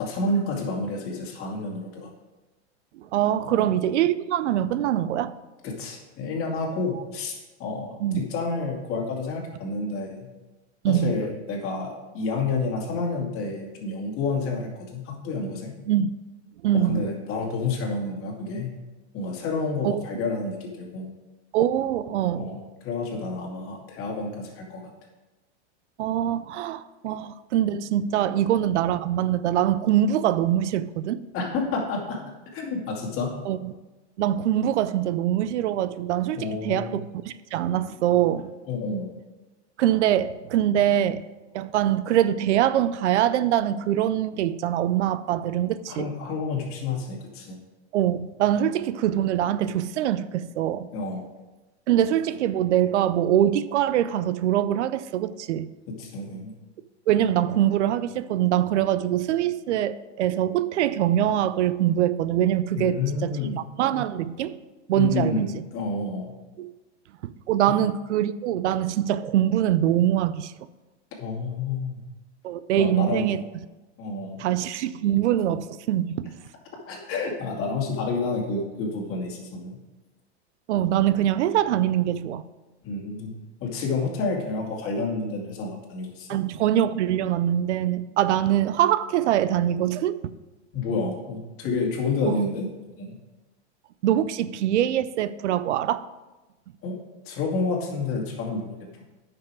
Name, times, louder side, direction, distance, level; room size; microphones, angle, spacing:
voice 1, 0.0-2.1 3.4-3.6 5.6-10.3 10.8-15.8 16.7-18.7 19.1-21.1 22.3-24.8 31.3-33.4 36.4-37.0 38.7-39.1 45.9-47.6 50.9-51.3 55.9-56.5 62.7-63.6 64.9-66.3 67.7-67.8 71.2-72.0 72.7-73.3 74.0-74.4 76.9-79.8 82.8-86.4 90.7-93.2 96.8-97.0 97.2-98.6 99.0-99.1, left 3 dB, 40° left, 2.5 m, -29 dB
voice 2, 3.0-5.4 8.0-8.3 10.8-11.1 15.9-16.1 16.6-17.1 19.8-20.0 21.5-22.5 26.0-31.2 33.5-33.7 34.2-38.5 39.8-41.2 41.5-46.1 47.9-50.9 51.9-55.7 57.1-64.6 64.9-65.6 66.6-66.7 67.2-70.5 72.4-73.4 74.4-76.3 80.7-82.4 86.3-90.2 92.2-92.4 94.0-96.0, right 11 dB, 80° right, 0.6 m, -23 dB
9.3 x 6.2 x 4.8 m
hypercardioid pair, 120°, 34 cm